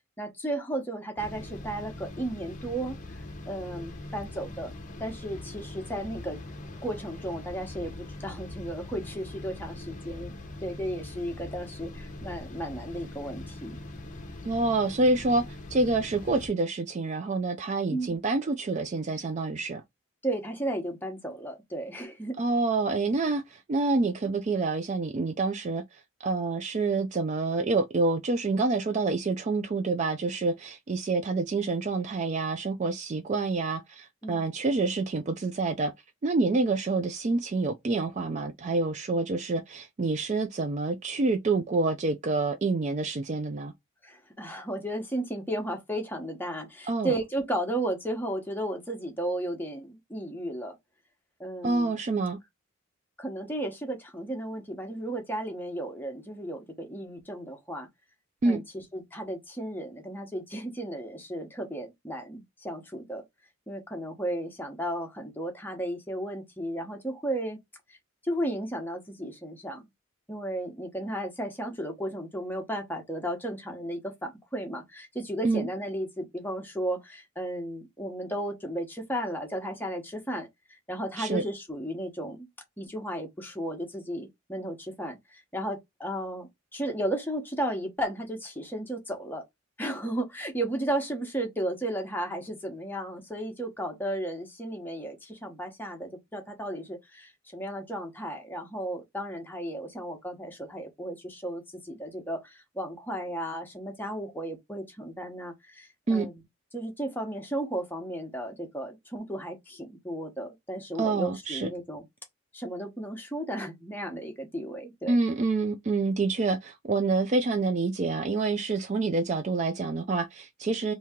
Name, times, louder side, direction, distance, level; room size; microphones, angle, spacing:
voice 1, 0.2-4.7 5.0-6.4 6.8-10.3 10.6-13.8 17.9-18.1 20.2-22.4 34.2-34.5 44.0-50.8 51.4-52.0 53.2-57.9 58.5-63.2 63.7-67.6 67.9-68.0 68.2-69.9 70.3-82.5 82.8-89.4 89.8-106.4 106.7-112.0 112.5-115.2, right 1 dB, 10° left, 0.9 m, -34 dB
sound 1, 1.2-16.5, left 1 dB, 35° left, 0.7 m, -42 dB
voice 2, 14.4-15.4 15.7-19.8 22.4-25.8 26.2-35.9 36.2-43.7 46.9-47.1 51.6-52.4 58.4-58.6 75.4-75.7 81.2-81.4 106.1-106.3 111.0-111.7 115.1-120.9, right 3 dB, 35° right, 0.3 m, -27 dB
2.9 x 2.7 x 3.5 m
head